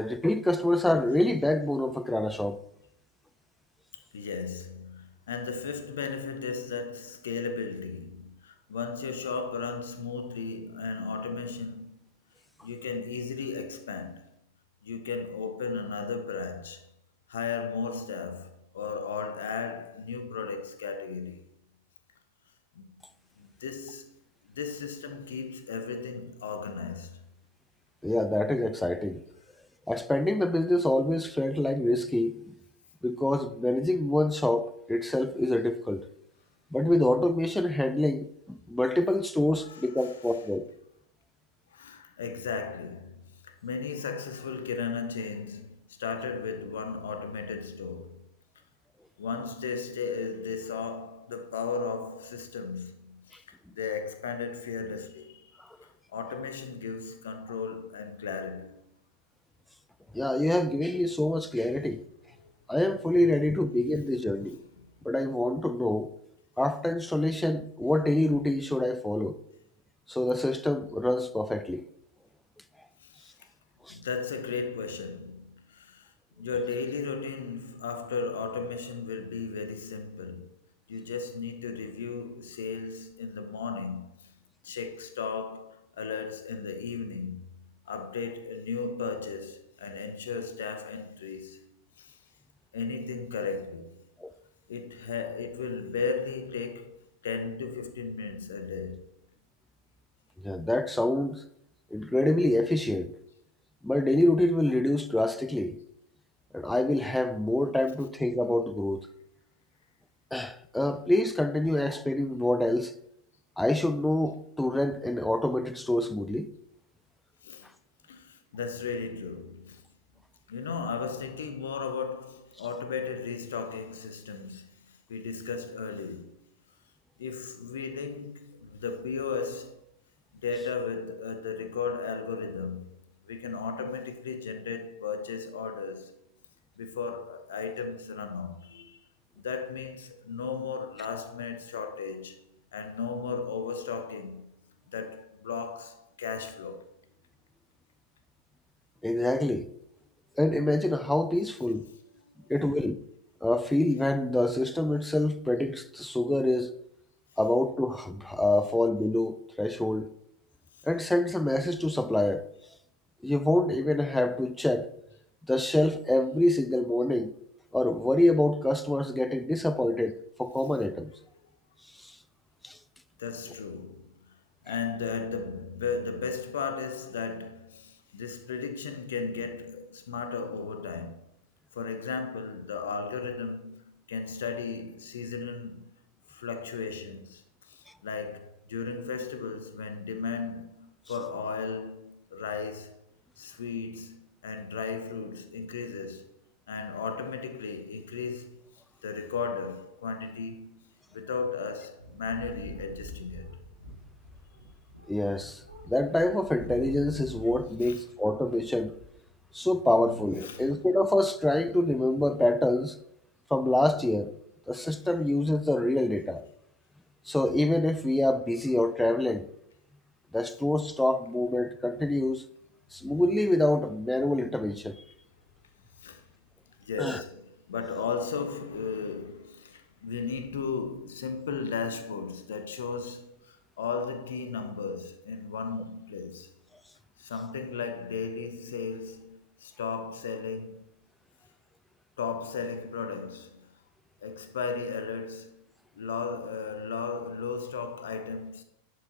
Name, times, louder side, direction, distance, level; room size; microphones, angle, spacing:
voice 1, 0.0-2.6 28.0-29.2 29.9-32.4 33.0-36.0 36.7-40.7 60.1-62.0 62.7-64.6 65.0-66.1 66.6-69.4 70.1-71.8 73.9-74.0 94.2-94.3 100.4-101.4 101.9-103.1 103.8-105.8 106.5-109.0 110.3-112.9 113.6-116.5 149.0-149.7 150.4-151.9 152.5-153.0 153.4-156.7 157.4-160.1 160.8-162.5 163.2-164.9 165.5-167.3 167.7-171.1 172.0-172.1 172.6-172.8 205.1-208.9 209.5-213.0 213.5-214.3 214.7-216.4 217.3-219.5 220.3-222.4 222.9-225.0 227.0-227.2, left 1 dB, 5° left, 0.4 m, -26 dB
voice 2, 4.1-12.0 12.6-14.3 14.8-16.9 17.3-21.4 22.7-22.9 23.4-24.2 24.5-27.2 39.6-40.5 41.7-48.2 49.2-55.6 56.1-58.8 62.4-62.5 62.8-63.0 63.3-63.5 64.0-64.6 73.0-73.3 73.9-80.5 80.9-84.3 84.6-87.4 87.9-91.7 92.0-92.2 92.7-94.0 94.7-99.1 117.4-117.7 118.1-119.8 120.5-126.4 127.2-129.8 130.4-133.0 133.2-136.1 136.8-139.0 139.3-142.4 142.7-144.5 144.9-146.9 151.9-152.8 158.6-158.7 170.6-170.7 173.2-174.3 174.6-181.3 181.7-185.9 186.3-193.0 193.4-196.3 196.7-198.6 199.0-200.8 201.1-203.5 207.8-208.0 210.0-210.9 217.4-217.6 219.0-219.1 220.5-220.6 226.0-226.2 226.8-236.5 237.2-240.8 242.2-243.6 244.2-245.7 245.9-248.6, left 5 dB, 60° left, 0.8 m, -35 dB
sound 1, 202.0-207.9 208.2-209.1, equal, 90° right, 1.4 m, -45 dB
11.0 x 4.7 x 2.9 m
figure-of-eight pair, 90°, 0 cm